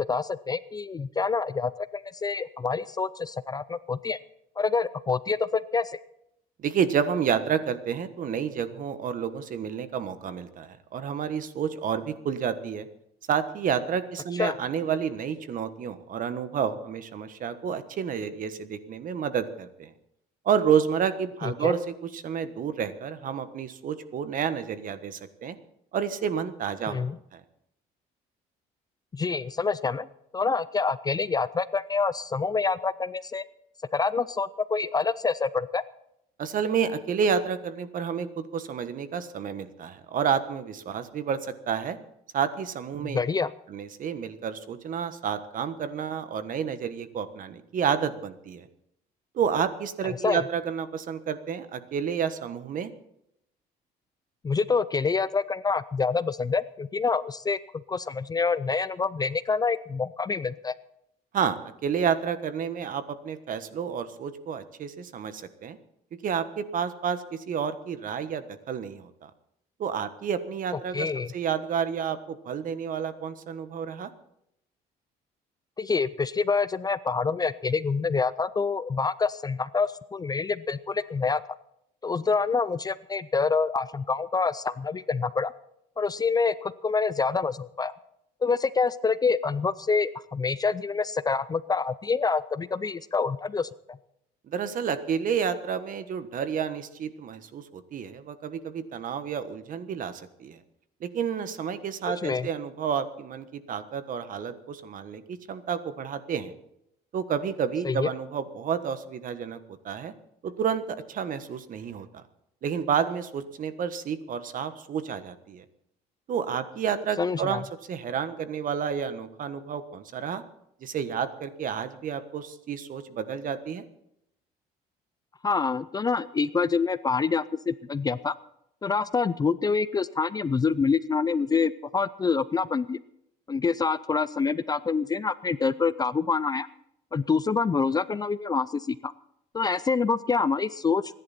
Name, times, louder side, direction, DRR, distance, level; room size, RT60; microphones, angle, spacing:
voice 1, 0.0-4.2 4.6-6.0 14.4-14.6 21.4-21.7 26.9-27.2 29.1-30.1 30.3-33.4 33.9-35.8 43.0-43.5 50.0-50.4 54.4-57.6 57.9-60.7 70.9-71.3 75.8-81.4 82.0-85.5 86.0-87.9 88.4-93.7 102.2-102.5 107.8-108.1 117.2-117.6 125.4-128.3 128.8-133.0 133.5-136.7 137.1-139.1 139.5-141.2, left 4 dB, 25° left, 16 dB, 0.5 m, -26 dB
voice 2, 6.6-12.9 13.3-19.9 20.4-25.6 25.9-27.0 27.3-27.4 36.4-42.0 42.3-43.2 43.7-48.7 49.3-52.9 61.3-65.8 66.2-69.3 69.8-71.1 71.3-74.1 94.5-100.6 101.0-106.5 107.1-109.6 109.8-110.1 110.4-112.2 112.6-115.6 116.3-120.4 120.8-123.9, right 7 dB, 55° right, 11 dB, 1.4 m, -30 dB
26.0 x 11.0 x 4.3 m, 0.77 s
cardioid pair, 110°, 17 cm